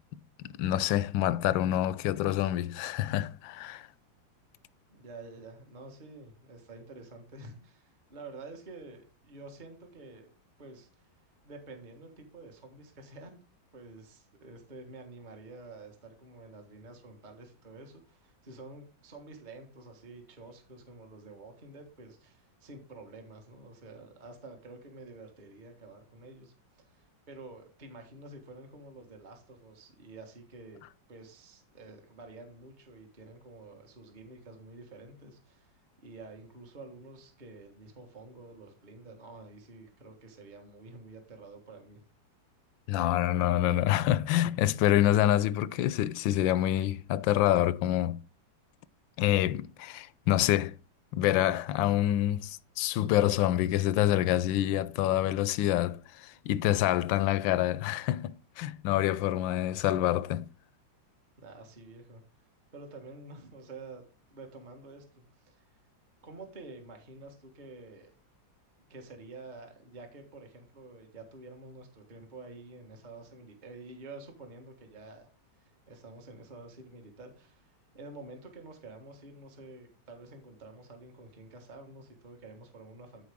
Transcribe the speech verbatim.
No sé, matar uno que otro zombie. Ya, ya, ya. No, sí, está interesante. La verdad es que yo siento que, pues, dependiendo del tipo de zombies que sean, pues, este, me animaría a estar como en las líneas frontales y todo eso. Si son zombies lentos, así, choscos, como los de Walking Dead, pues, sin problemas, ¿no? O sea, hasta creo que me divertiría acabar con ellos. Pero te imaginas si fueran como los de Last of Us y así que pues eh, varían mucho y tienen como sus químicas muy diferentes y hay incluso algunos que el mismo fongo los blinda, no, ahí sí creo que sería muy muy aterrador para mí. No, no, no, no, no. Espero y no sean así porque sí, sí sería muy aterrador como, eh, no sé, ver a, a un super zombie que se te acerca así a toda velocidad y te salta en la cara. No habría forma de salvarte. Ah, sí, viejo. Pero también, o sea, retomando esto, ¿cómo te imaginas tú que, que sería, ya que por ejemplo ya tuviéramos nuestro tiempo ahí en esa base militar, y yo suponiendo que ya estamos en esa base militar, en el momento que nos queramos ir, no sé, tal vez encontramos a alguien con quien casarnos y todo, queremos formar una familia.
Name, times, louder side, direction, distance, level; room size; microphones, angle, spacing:
voice 1, 0.6-3.9 42.9-48.2 49.2-50.7 51.1-60.4, left 13 dB, 85° left, 1.3 m, -27 dB
voice 2, 4.9-10.3 10.6-11.1 11.4-13.4 13.7-30.8 31.1-35.7 36.0-42.0 61.4-62.2 62.7-64.0 64.3-65.8 66.2-68.1 68.9-75.3 75.6-83.2, right 3 dB, 25° right, 1.4 m, -49 dB
13.5 x 4.6 x 3.5 m
omnidirectional pair, 2.0 m